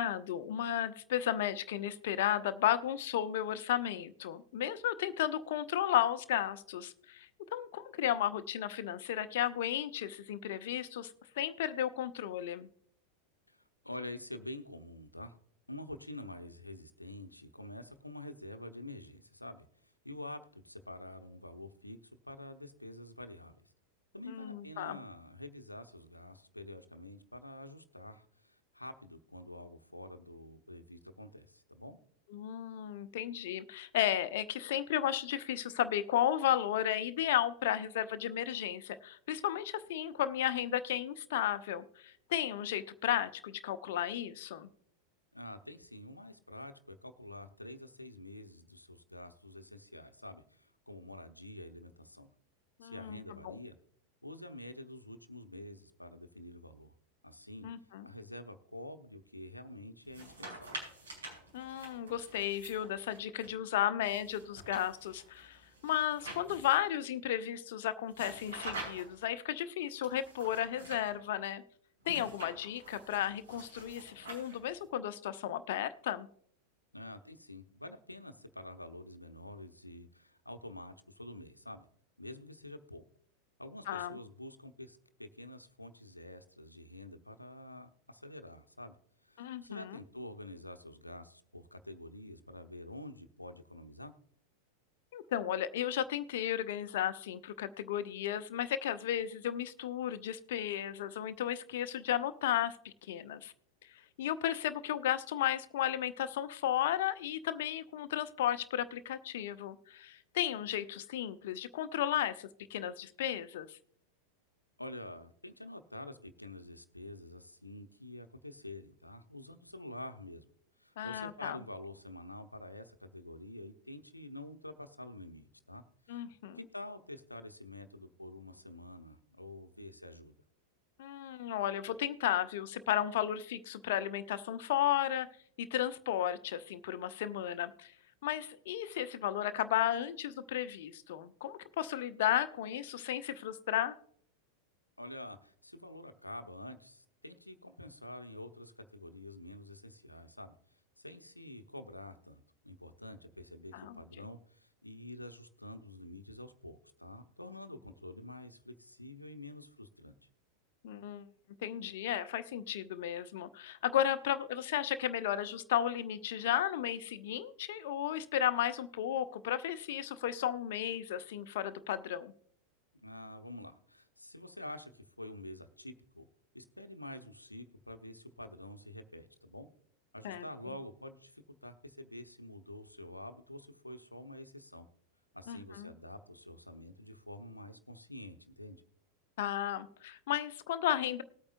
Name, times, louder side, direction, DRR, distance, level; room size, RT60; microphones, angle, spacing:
voice 1, 0.0-12.7 24.3-25.0 32.3-44.7 52.8-53.2 53.4-53.6 57.6-58.1 61.5-71.6 72.1-76.3 83.9-84.2 89.4-90.0 95.1-103.5 104.2-113.8 121.0-121.6 126.1-126.6 131.0-135.3 135.6-137.9 138.2-144.0 153.7-154.3 160.8-161.3 161.6-172.3 180.2-180.4 185.5-185.9 189.4-191.2, left 11 dB, 55° left, 12 dB, 0.8 m, -34 dB
voice 2, 13.8-15.4 15.7-19.7 20.0-23.6 24.1-32.0 45.3-52.3 52.8-53.8 54.2-56.9 57.2-57.7 58.0-60.8 76.9-81.9 82.2-83.0 83.6-89.0 89.2-94.1 114.8-120.4 120.8-126.2 126.5-130.4 145.0-150.6 151.0-160.2 172.9-176.3 176.5-179.7 180.1-184.9 185.3-188.8, left 1 dB, 85° left, 9 dB, 0.9 m, -47 dB
sound 1, 60.0-63.5 64.0-66.9 68.1-69.3 70.0-71.1 72.0-74.8, right 2 dB, 70° right, 5.6 m, -47 dB
20.0 x 8.7 x 2.5 m, 0.62 s
figure-of-eight pair, 90°, 0 cm